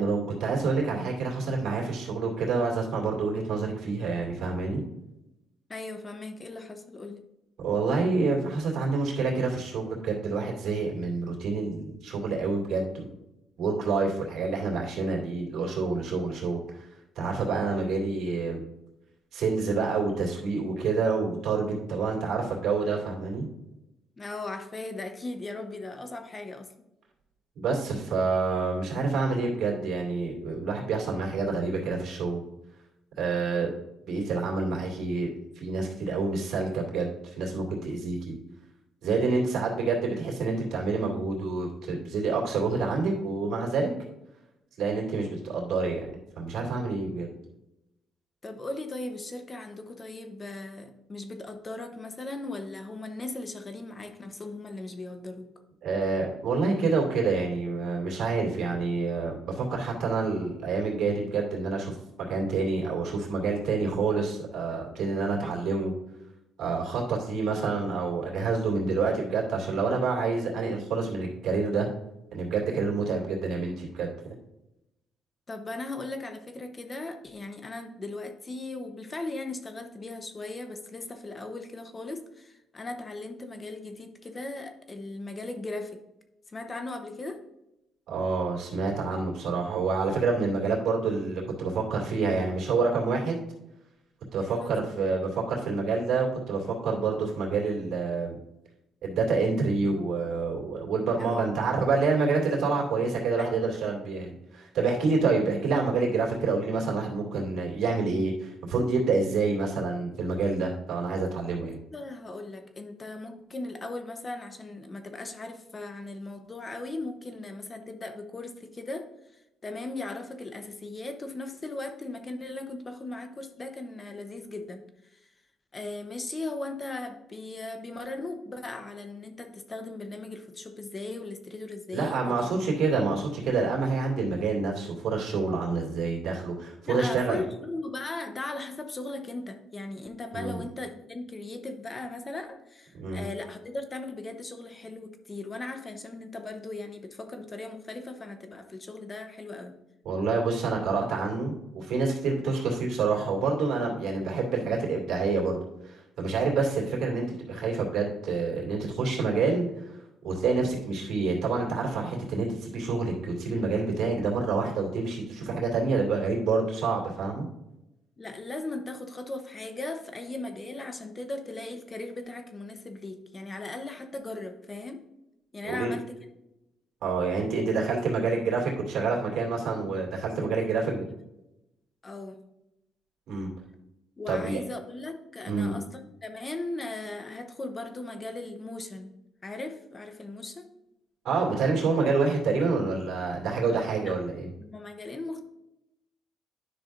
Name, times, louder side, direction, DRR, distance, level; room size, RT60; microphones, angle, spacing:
voice 1, 0.0-4.8 7.6-13.0 13.6-16.9 17.2-18.6 19.3-23.5 27.6-32.4 33.2-33.7 34.1-35.3 35.6-37.1 37.4-38.4 39.0-43.9 44.8-46.1 46.4-47.3 55.8-65.9 66.6-71.9 72.3-74.1 88.1-93.4 94.3-98.4 99.0-111.8 131.9-137.4 140.3-140.6 142.9-143.2 150.0-159.6 160.2-167.5 175.6-176.0 177.0-181.1 183.3-183.5 184.3-184.6 185.5-185.8 191.2-194.5, right 4 dB, 75° right, -1 dB, 2.4 m, -28 dB
voice 2, 5.7-7.2 17.7-17.8 24.2-26.7 48.4-55.5 65.4-65.6 75.5-86.0 86.5-87.4 94.5-94.9 101.2-101.5 103.4-104.1 111.6-119.1 119.6-124.8 125.1-125.2 125.7-132.5 132.7-133.0 136.8-149.8 168.2-175.0 175.5-176.1 180.4-180.7 182.0-182.5 184.2-189.1 189.4-190.7 194.0-194.1 194.6-195.4, left 2 dB, 30° left, 7 dB, 0.9 m, -38 dB
10.0 x 5.9 x 2.6 m, 0.88 s
cardioid pair, 90°, 0 cm